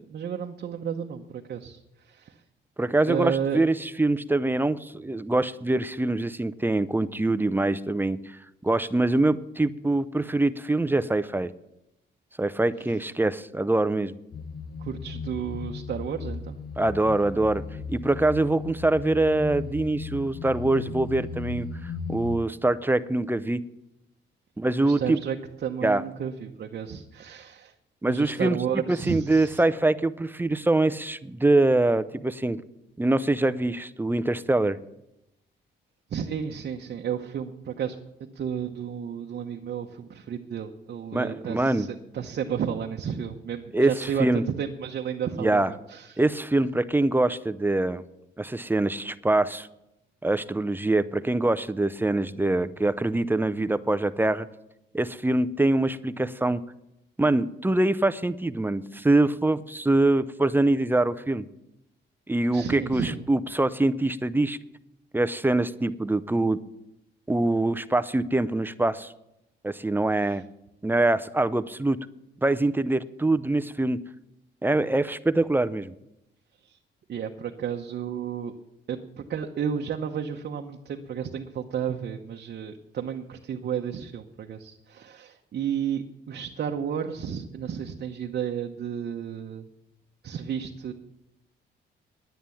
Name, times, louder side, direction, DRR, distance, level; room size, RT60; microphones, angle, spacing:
voice 1, 0.0-2.4 3.0-3.6 14.8-16.6 24.8-25.4 25.6-27.7 28.0-29.6 36.1-38.0 38.3-46.2 62.5-63.2 70.2-70.4 76.6-76.8 77.1-78.5 78.9-89.7 90.2-90.9, right 8 dB, 55° right, 3 dB, 0.9 m, -32 dB
voice 2, 2.8-11.5 12.4-14.1 16.8-23.6 24.6-25.2 25.8-26.0 28.0-28.6 28.9-32.6 33.0-34.8 41.1-41.9 43.7-44.4 45.4-45.7 46.2-48.0 48.4-49.7 50.2-54.5 54.9-56.6 57.2-61.4 62.3-64.6 65.1-66.6 67.3-69.1 69.6-70.4 70.8-72.1 72.4-74.0 74.6-75.9, right 2 dB, 10° right, 13 dB, 0.5 m, -24 dB
sound 1, 14.3-22.4, left 4 dB, 50° left, 1.0 m, -36 dB
10.5 x 9.5 x 7.0 m, 0.87 s
cardioid pair, 90°, 20 cm